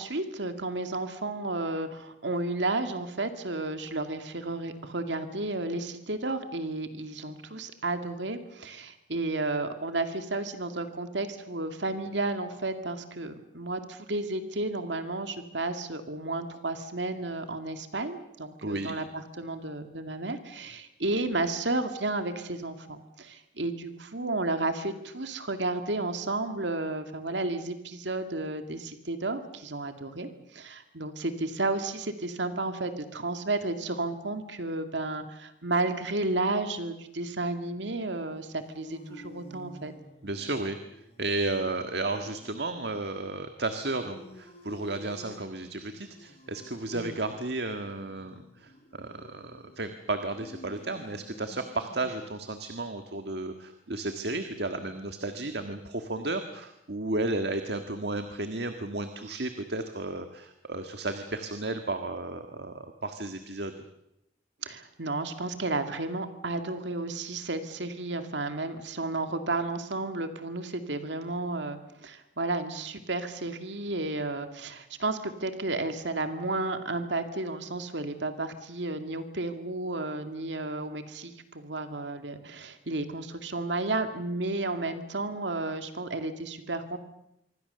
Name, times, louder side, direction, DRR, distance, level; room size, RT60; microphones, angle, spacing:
voice 1, 0.0-39.9 46.9-47.1 64.6-87.0, right 2 dB, 80° right, 7 dB, 2.2 m, -32 dB
voice 2, 18.6-18.9 40.2-40.8 41.2-63.7, right 2 dB, 65° right, 7 dB, 1.6 m, -33 dB
sound 1, 38.0-52.5, equal, 35° left, 5.9 m, -52 dB
26.0 x 24.0 x 6.9 m, 0.81 s
head